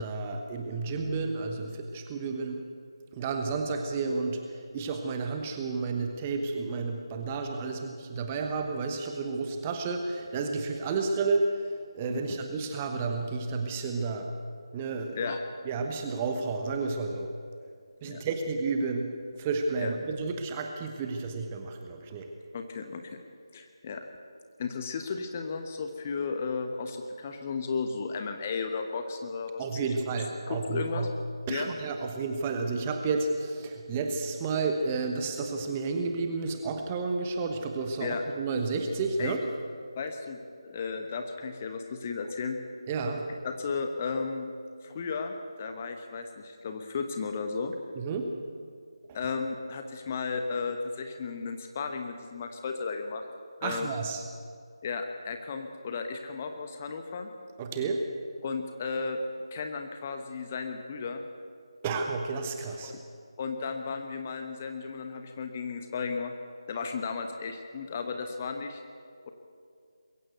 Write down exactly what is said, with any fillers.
im, im Gym bin, also im Fitnessstudio bin, da einen Sandsack sehe und ich auch meine Handschuhe, meine Tapes und meine Bandagen, alles dabei habe, weiß ich, ich habe so eine große Tasche, da ist gefühlt alles drin. Äh, wenn ich dann Lust habe, dann gehe ich da ein bisschen da, ne, ja. ja, ein bisschen draufhauen, sagen wir es mal so. Ein bisschen ja. Technik üben, frisch bleiben. Ja. So wirklich aktiv würde ich das nicht mehr machen, glaube ich, nee. Okay, okay. Ja. Interessierst du dich denn sonst so für, äh, auch so für Kampfsport und so, so M M A oder Boxen oder was? Auf jeden Fall. Auf irgendwas? Ja? Ja, auf jeden Fall. Also ich habe jetzt letztes Mal, äh, das ist das, was mir hängen geblieben ist, Octagon geschaut. Ich glaube, das war ja. neunundsechzig. Hey, ne? Weißt du, äh, dazu kann ich dir was Lustiges erzählen. Ja. Ich hatte ähm, früher, da war ich, weiß nicht, ich glaube vierzehn oder so, mhm. ähm, hatte ich mal äh, tatsächlich einen, einen Sparring mit diesem Max Holzer da gemacht. Ach ähm, was? Ja, er kommt, oder ich komme auch aus Hannover. Okay. Und äh, kenne dann quasi seine Brüder. Okay, das ist krass. Und dann waren wir mal im selben Gym und dann habe ich mal gegen den Sparring gemacht. Der war schon damals echt gut, aber das war nicht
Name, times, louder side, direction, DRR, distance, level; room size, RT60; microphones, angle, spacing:
voice 1, 0.0-2.7 3.1-14.3 14.7-15.2 15.6-17.3 18.0-19.1 19.4-22.3 29.6-31.1 31.5-39.4 42.9-43.3 48.0-48.4 53.6-54.2 57.6-58.1 61.8-62.9, right 4 dB, 15° right, 4 dB, 1.1 m, -31 dB
voice 2, 22.5-23.2 23.5-24.1 24.6-29.6 30.5-31.1 31.5-31.7 38.0-38.2 39.2-39.4 40.0-42.6 43.4-44.5 44.8-47.7 49.1-53.2 53.6-53.9 54.8-57.3 58.4-59.2 59.5-61.2 62.8-63.0 63.4-66.3 66.7-68.8, left 5 dB, 20° left, 6 dB, 1.2 m, -34 dB
22.0 x 16.0 x 8.1 m, 2.3 s
figure-of-eight pair, 160°, 3 cm